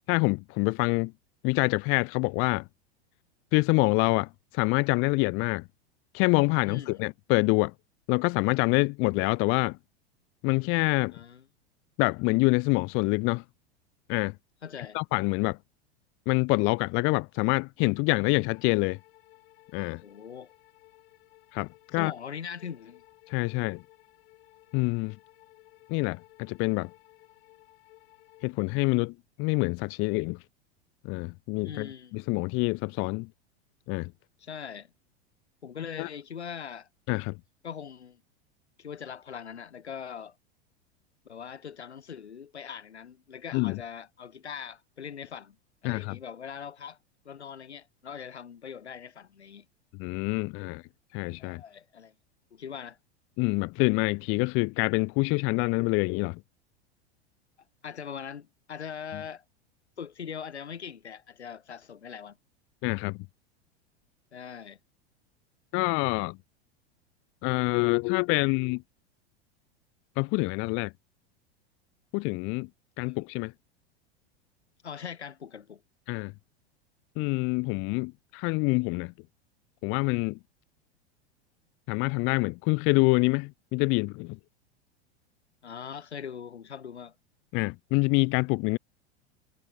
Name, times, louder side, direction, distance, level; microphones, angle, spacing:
voice 1, 0.1-1.1 1.4-2.6 3.5-5.6 6.1-7.7 8.1-9.8 10.4-11.1 12.0-13.4 14.1-14.3 14.9-15.6 16.3-19.0 19.7-20.0 21.5-22.1 23.3-23.8 24.7-25.2 25.9-26.9 28.4-30.4 31.0-33.3 33.9-34.1 36.0-36.1 37.1-37.4 43.5-43.8 45.8-46.2 50.0-50.8 51.1-51.6 53.4-56.4 62.8-63.2 65.7-66.4 67.4-68.8 70.2-70.9 72.1-72.7 73.0-73.5 76.1-76.3 77.2-79.1 79.8-80.4 81.9-84.4 87.5-88.8, left 28 dB, 40° left, 0.5 m, -26 dB
voice 2, 6.7-7.0 11.1-11.5 14.6-15.0 20.0-20.5 21.9-23.0 31.6-32.2 34.4-34.9 35.6-36.9 37.6-38.2 38.8-40.4 41.3-45.6 45.8-47.0 47.2-49.7 51.4-52.1 52.5-53.0 57.8-59.4 60.0-62.4 64.3-64.8 73.0-73.2 74.8-75.8 85.6-87.1, left 7 dB, 85° left, 4.0 m, -41 dB
sound 1, 18.4-28.5, left 19 dB, 65° left, 6.9 m, -58 dB
hypercardioid pair, 95°, 32 cm